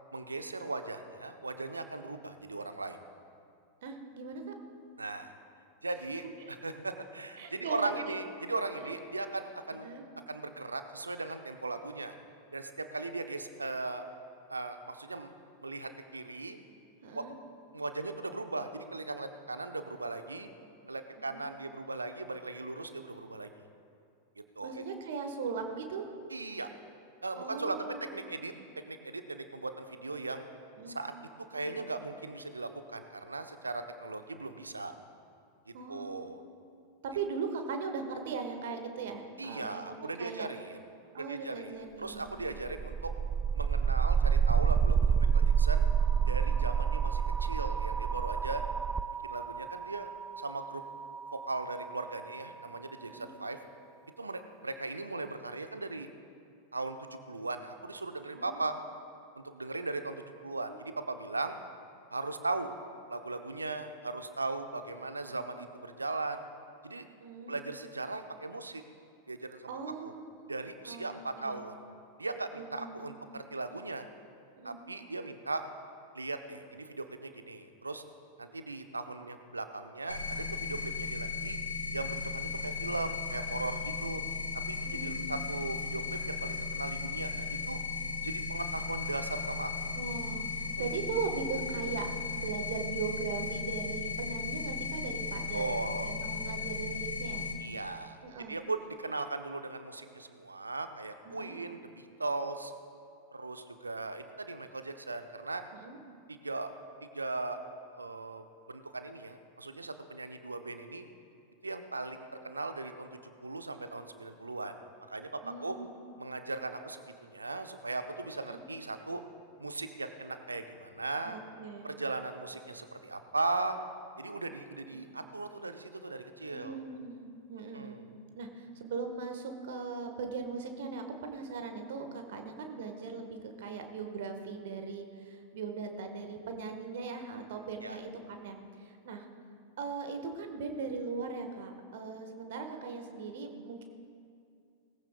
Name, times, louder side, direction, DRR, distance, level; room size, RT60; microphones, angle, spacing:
voice 1, 0.1-3.0 5.0-5.3 5.8-9.9 10.3-12.2 12.5-14.0 14.5-15.3 15.6-16.6 17.1-17.2 17.7-20.5 20.8-23.5 24.6-24.8 26.3-26.7 27.2-27.9 28.1-28.5 28.9-30.5 30.9-31.1 31.5-34.9 35.7-36.4 39.4-40.8 41.1-43.1 43.5-45.8 46.3-48.6 49.2-50.1 50.4-50.8 51.3-53.6 54.2-56.1 56.7-58.7 59.4-61.6 62.1-62.7 63.1-66.5 66.8-67.0 67.5-68.8 69.3-69.7 70.0-70.1 70.5-71.8 72.2-74.1 74.6-75.6 76.1-78.0 78.4-81.6 81.9-84.2 84.5-87.8 88.2-89.9 90.8-91.0 95.5-96.1 97.6-102.7 103.3-105.6 106.3-106.7 107.0-107.6 107.9-111.1 111.6-113.1 113.4-115.8 116.2-119.2 119.6-121.4 121.8-123.8 124.2-126.8 127.7-128.1 137.8-138.0, right 3 dB, 80° right, 8 dB, 0.8 m, -38 dB
voice 2, 3.8-4.5 6.2-6.5 7.4-8.1 8.7-9.0 9.8-10.0 17.0-17.3 21.2-21.5 24.6-26.1 27.4-28.1 28.4-28.5 30.8-31.0 31.5-31.7 35.7-36.3 37.0-39.8 40.2-40.5 41.1-42.5 46.4-46.6 53.0-53.3 58.3-58.6 60.6-60.8 65.3-65.5 67.2-67.6 69.7-70.4 70.8-71.6 72.5-73.4 74.6-74.8 84.9-85.4 89.9-95.6 96.0-97.5 98.2-98.5 101.2-101.6 105.7-106.0 115.4-115.9 118.5-118.6 121.2-121.9 124.9-125.0 126.5-128.0 128.3-139.3 139.8-143.8, right 5 dB, 55° right, 5 dB, 1.4 m, -39 dB
sound 1, 42.4-52.4, right 7 dB, 15° right, 0.3 m, -29 dB
sound 2, 80.1-97.5, left 4 dB, 80° left, 2.2 m, -36 dB
21.0 x 15.0 x 2.3 m, 2.4 s
figure-of-eight pair, 90°, 0 cm